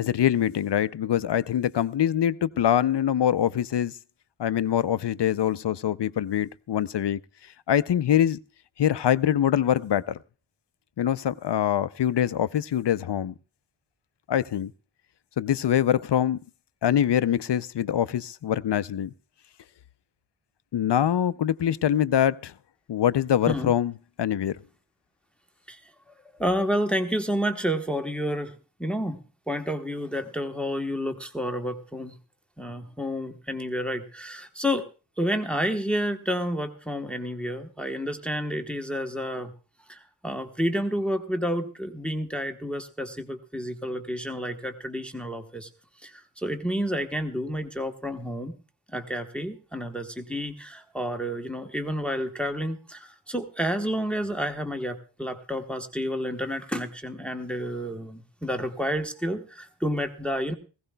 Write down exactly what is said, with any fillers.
as a real meeting, right? Because I think the companies need to plan, you know, more offices. I mean, more office days also, so people meet once a week. I think here is here hybrid model work better. You know, some uh, few days office, few days home. I think so. This way, work from anywhere mixes with office work nicely. Now, could you please tell me that what is the work Hmm. from anywhere? Uh, well, thank you so much uh, for your, you know, point of view that uh, how you looks for work from uh, home anywhere, right? So when I hear term work from anywhere, I understand it is as a uh, freedom to work without being tied to a specific physical location like a traditional office. So it means I can do my job from home, a cafe, another city, or uh, you know even while traveling. So as long as I have my yap- laptop, a stable internet connection, and uh, the required skill to meet the you know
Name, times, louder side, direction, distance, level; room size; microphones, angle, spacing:
voice 1, 0.0-3.9 4.4-7.2 7.7-8.4 8.8-10.2 11.0-13.3 14.3-14.7 15.4-16.4 16.8-19.1 20.7-22.5 22.9-23.9 24.2-24.5, left 10 dB, 60° left, 0.5 m, -24 dB
voice 2, 26.4-28.5 28.8-29.2 29.5-32.2 32.6-34.9 35.2-39.5 39.9-45.7 46.0-48.6 48.9-60.6, equal, ahead, 1.0 m, -30 dB
19.5 x 16.0 x 2.2 m
wide cardioid pair, 120°, 49 cm